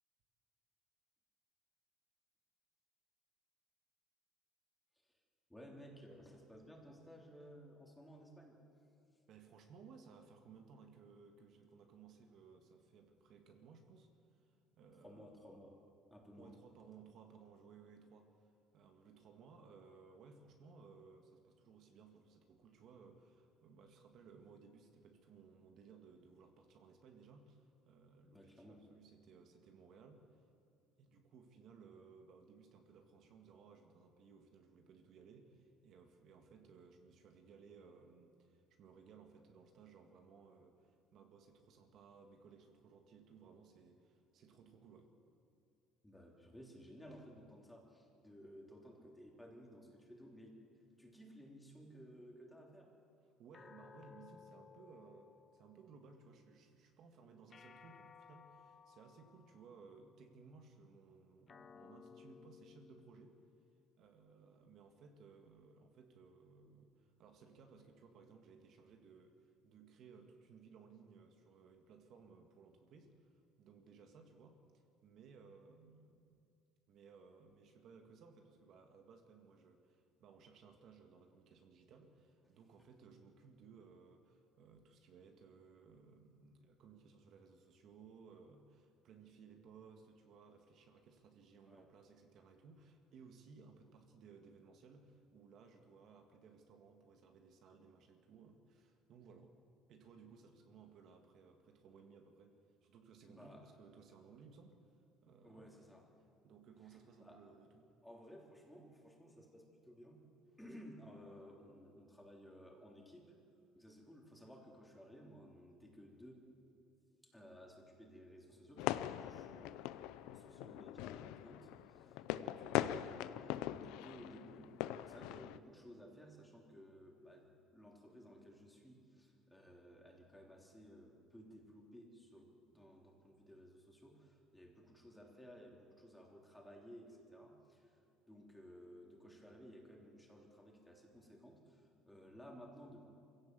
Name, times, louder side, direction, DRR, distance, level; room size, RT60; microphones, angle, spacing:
voice 1, 5.5-8.6 15.0-15.7 16.1-16.5 28.3-28.8 46.0-50.6 51.0-52.9 91.6-91.9 98.5-98.6 103.3-103.6 105.4-106.1 107.2-107.4 108.0-110.2 110.6-113.3 113.7-116.5 117.2-124.7 125.0-138.0 138.3-143.0, equal, 5° left, -1 dB, 3.5 m, -57 dB
voice 2, 9.3-15.9 16.4-30.4 31.0-45.1 53.4-63.4 64.0-76.4 76.9-99.6 99.9-105.0 105.2-105.9 106.4-107.9, right 5 dB, 55° right, 4 dB, 2.1 m, -61 dB
sound 1, 53.5-56.1 57.5-60.1 61.5-64.1, left 6 dB, 30° left, 0.7 m, -60 dB
sound 2, 118.8-125.6, left 13 dB, 80° left, 0.6 m, -41 dB
24.0 x 16.5 x 7.7 m, 2.5 s
cardioid pair, 130°, 0 cm